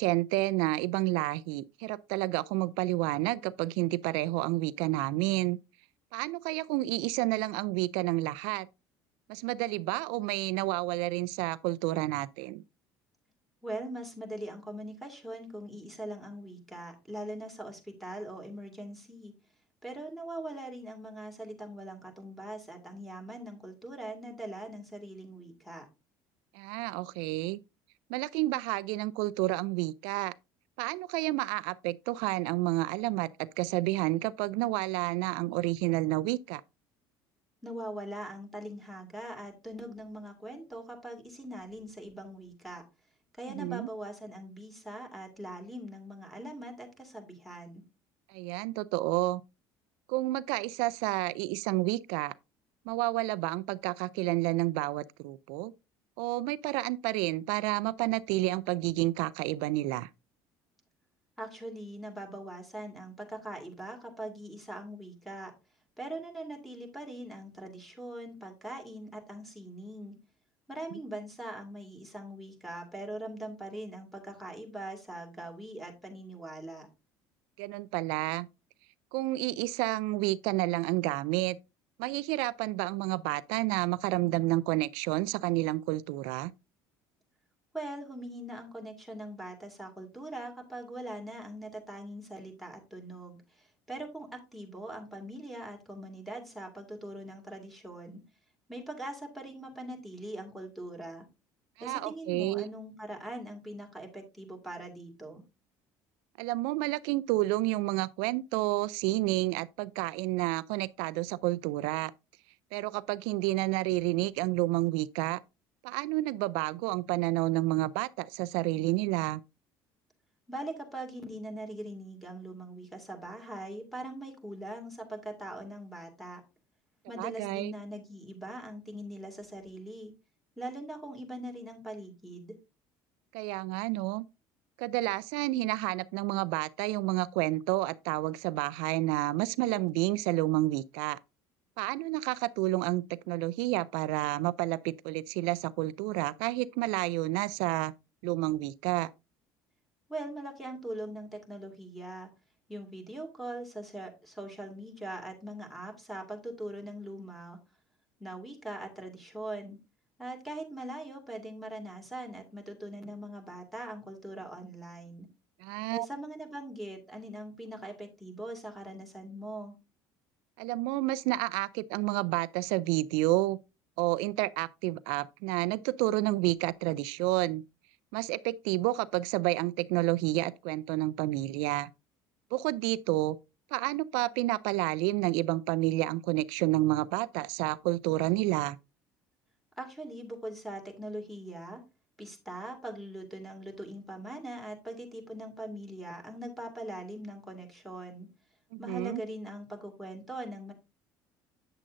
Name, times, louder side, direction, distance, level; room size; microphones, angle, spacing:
voice 1, 0.0-5.6 6.1-8.7 9.3-12.6 26.5-27.6 28.1-30.3 30.8-36.6 43.5-43.9 48.3-49.4 50.1-52.3 52.9-55.7 56.2-60.1 77.6-78.5 79.1-81.6 82.0-86.5 101.8-102.7 106.4-112.1 112.7-115.4 115.8-119.4 127.2-127.7 133.3-134.3 134.8-141.2 141.8-147.9 148.2-149.1 165.6-166.1 170.6-173.6 174.0-177.6 178.1-181.9 182.5-183.4 183.7-188.8 198.7-199.2, right 19 dB, 90° right, 0.4 m, -30 dB
voice 2, 13.6-19.3 19.8-25.9 37.6-42.8 43.4-47.8 61.4-65.5 66.0-70.2 70.7-76.9 87.7-98.2 98.7-101.3 101.8-105.4 120.5-126.4 127.1-130.1 130.6-132.6 150.1-152.3 152.7-157.6 158.2-159.8 160.2-165.3 165.9-169.7 189.8-191.8 192.2-198.3 198.8-200.7, right 1 dB, ahead, 2.2 m, -42 dB
8.8 x 7.3 x 2.6 m
cardioid pair, 140°, 8 cm